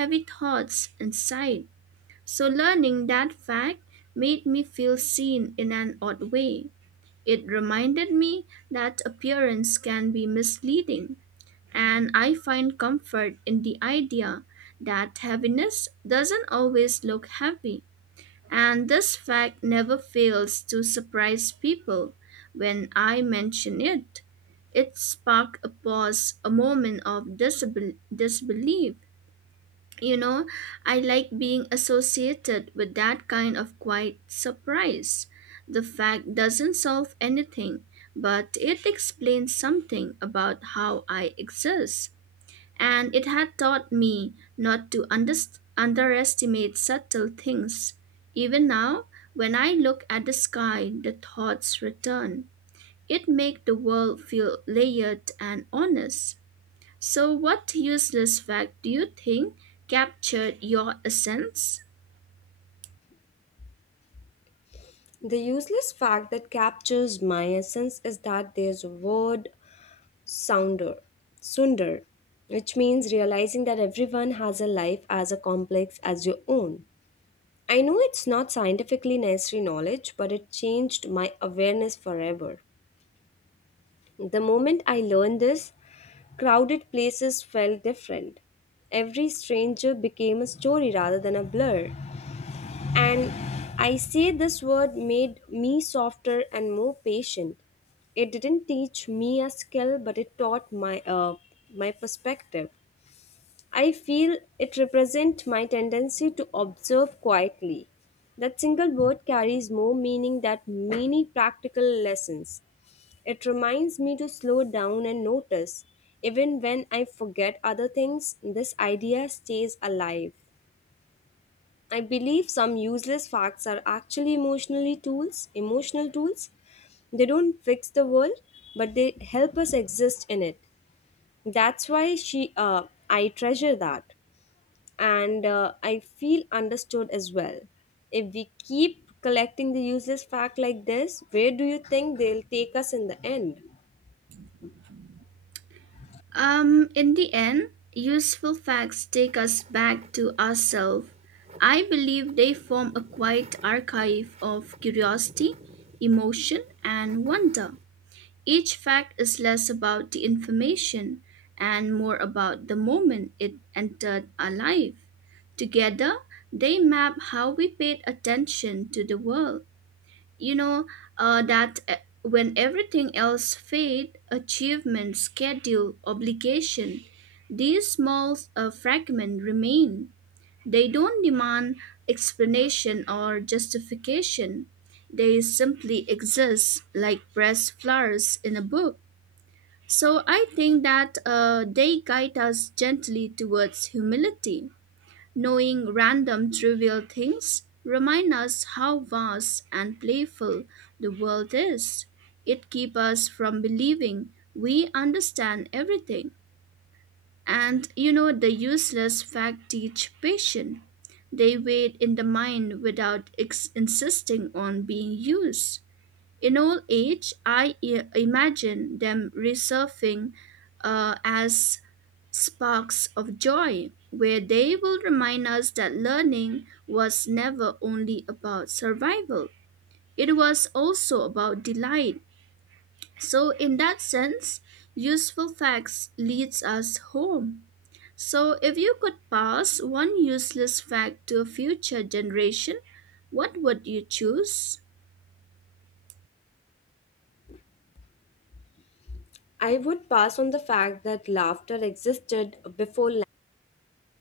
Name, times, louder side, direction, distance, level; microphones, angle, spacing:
voice 1, 0.0-1.7 2.3-3.8 4.2-6.7 7.3-11.2 11.7-17.8 18.5-24.0 24.7-29.0 30.0-37.8 38.2-42.1 42.8-44.3 44.6-45.5 45.8-47.9 48.4-49.0 49.4-52.5 53.1-56.3 57.0-59.5 59.9-61.8 144.4-144.5 144.9-145.1 146.3-147.7 148.0-151.1 151.6-155.5 156.0-157.8 158.2-161.2 161.6-165.0 165.6-169.6 170.4-177.0 177.5-180.1 180.7-184.7 185.1-189.0 189.9-194.7 195.4-197.6 197.8-200.7 201.0-202.0 202.5-204.3 204.6-206.3 207.5-210.8 211.3-215.8 216.4-220.3 220.8-221.8 222.3-229.5 230.2-232.2 233.2-234.6 235.0-237.6 238.2-242.8 243.3-244.8, right 8 dB, 90° right, 0.3 m, -25 dB
voice 2, 65.2-69.5 70.3-71.0 71.4-72.0 72.5-76.8 77.7-82.6 84.2-85.7 85.9-88.3 88.9-97.5 98.2-101.4 101.7-102.7 103.7-107.8 108.4-112.4 113.3-115.7 116.2-120.3 121.9-126.5 127.1-130.5 131.5-134.0 135.0-137.7 138.1-138.9 139.2-143.6 144.6-144.7 249.6-253.2, left 4 dB, 35° left, 0.4 m, -26 dB
sound 1, 149.2-157.8, right 2 dB, 40° right, 5.0 m, -50 dB
head